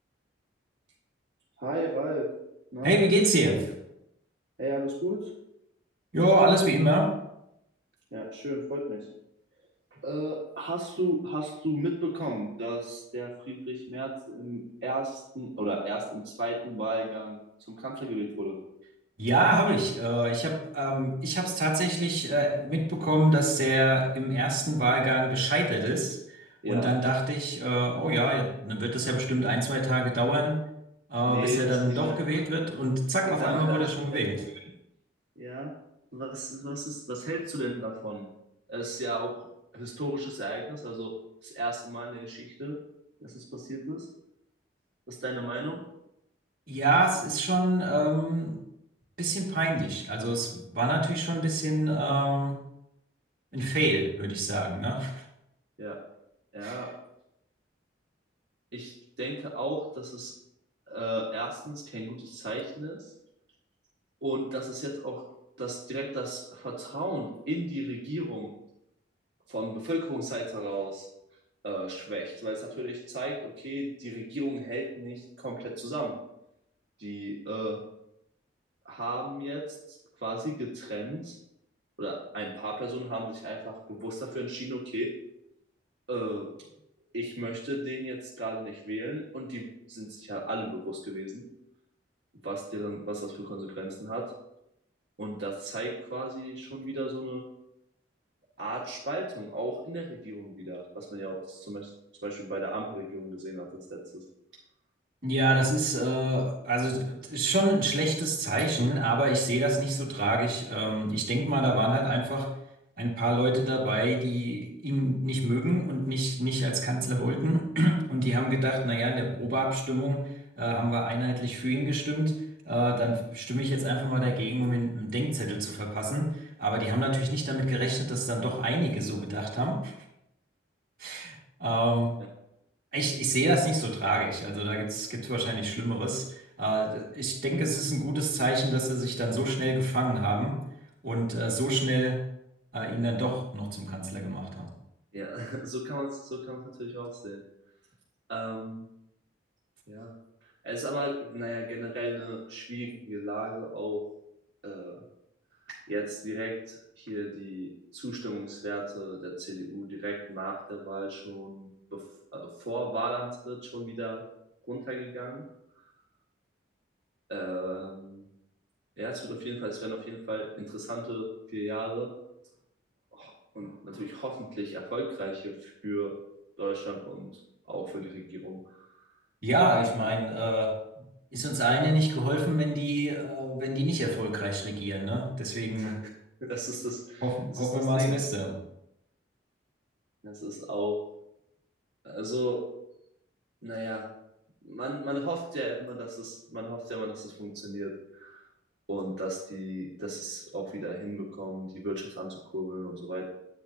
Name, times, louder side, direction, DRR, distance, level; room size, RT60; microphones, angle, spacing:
voice 1, 1.6-2.3 2.7-2.9 4.6-5.3 8.1-9.1 9.9-17.4 17.7-18.6 26.6-26.9 31.3-32.4 33.4-33.8 34.1-34.3 35.4-35.7 36.1-38.3 38.7-39.3 39.7-41.1 41.4-42.8 43.2-44.1 45.1-45.8 55.8-56.0 56.5-56.9 58.7-58.9 59.2-60.3 60.9-63.1 64.2-65.2 65.6-68.5 69.5-71.1 71.6-76.1 77.0-77.8 78.9-79.6 79.9-80.0 80.2-81.3 82.0-85.1 86.1-86.5 87.1-91.4 92.4-94.3 95.2-97.4 98.6-101.9 102.2-104.2 145.1-147.4 148.3-148.8 149.9-150.1 150.6-154.0 154.6-155.0 155.7-162.0 162.3-164.2 164.7-165.4 167.3-168.2 169.0-172.1 173.1-176.1 176.6-177.3 177.7-178.8 180.0-180.1 185.8-185.9 186.4-188.2 190.2-191.0 192.0-192.6 193.6-194.0 194.6-198.4 198.9-203.2, right 1 dB, 70° right, -6 dB, 1.7 m, -35 dB
voice 2, 2.8-3.7 6.1-7.1 19.2-26.2 26.7-30.6 31.1-34.4 46.7-48.6 49.2-52.6 53.5-55.2 56.6-56.8 105.2-112.5 113.0-120.2 120.6-122.3 122.7-126.3 126.6-129.9 131.0-132.1 132.9-136.2 136.6-140.6 141.0-142.2 142.7-144.7 179.4-180.7 181.3-185.9 187.2-188.5, right 1 dB, 55° right, -3 dB, 2.2 m, -27 dB
10.5 x 8.9 x 2.9 m, 0.81 s
head